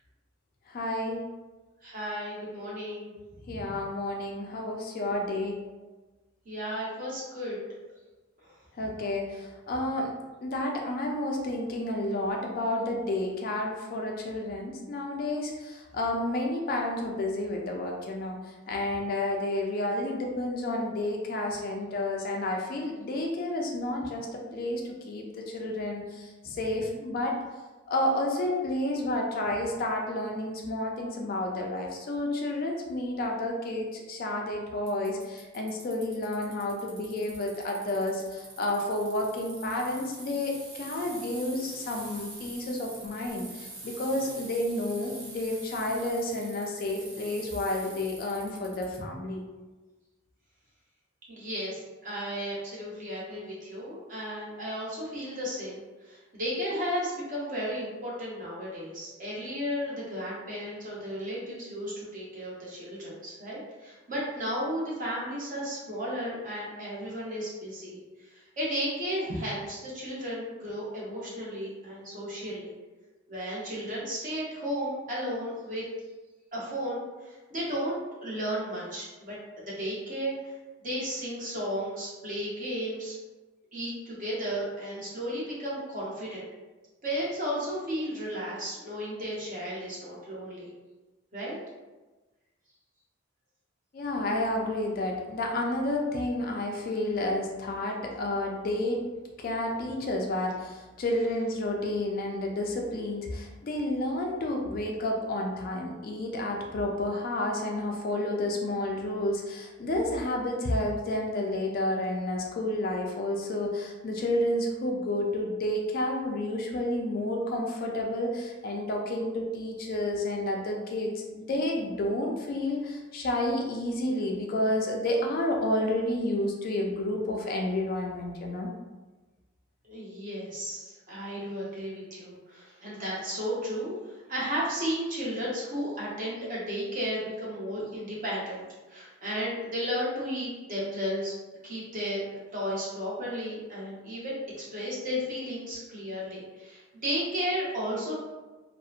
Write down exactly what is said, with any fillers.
Hi. Hi, good morning. Yeah, morning. How was your day? Yeah, it was good. Okay. Um, that I was thinking a lot about the daycare for the childrens nowadays. Uh, many parents are busy with the work, you know, and uh, they really depends on daycare centers. And I feel daycare is not just a place to keep the children safe, but uh, also a place where try start learning small things about their life. So children meet other kids, share their toys, and slowly learn how to behave with others. Uh, for working parents, they care gives some pieces of mind because they know their child is in a safe place while they earn for the family. Yes, I absolutely agree with you, and I also feel the same. Daycare has become very important nowadays. Earlier, the grandparents or the relatives used to take care of the children, right? But now the families are smaller and everyone is busy. A daycare helps the children grow emotionally and socially. When children stay at home alone with a phone, they don't learn much. But the daycare, they sing songs, play games, eat together, and slowly become confident. Parents also feel relaxed knowing their child is not lonely, right? Yeah, I agree that. The another thing I feel is that uh, day care teachers were children's routine and the disciplines. They learn to wake up on time, eat at proper hours, and uh, follow the small rules. These habits help them the later in uh, school life. Also, the children who go to daycare are usually more comfortable and talking to teachers and other kids. They don't feel shy easily because they are already used to a group of environment, you know. Yes, I do agree with you. And that's so true. I have seen children who attend a daycare become more independent and they learn to eat themselves, keep their toys properly, and even express their feelings clearly. Daycare also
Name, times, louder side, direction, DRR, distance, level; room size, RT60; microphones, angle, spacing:
voice 1, 0.7-1.2 3.5-5.6 8.8-10.1 10.4-18.4 18.7-27.4 27.9-49.4 93.9-99.0 99.4-128.7, left 1 dB, 45° left, 0 dB, 0.3 m, -30 dB
voice 2, 1.8-3.1 3.5-3.6 6.4-7.6 8.4-8.5 51.3-68.0 68.3-72.7 73.3-75.8 76.5-80.5 80.8-83.2 83.7-86.4 87.0-90.7 91.3-91.6 129.8-141.3 141.6-142.2 142.5-148.1, equal, 40° right, -6 dB, 0.8 m, -34 dB
Bicycle, 34.9-49.0, right 2 dB, 75° right, 0.8 m, -45 dB
2.7 x 2.0 x 2.4 m, 1.2 s
head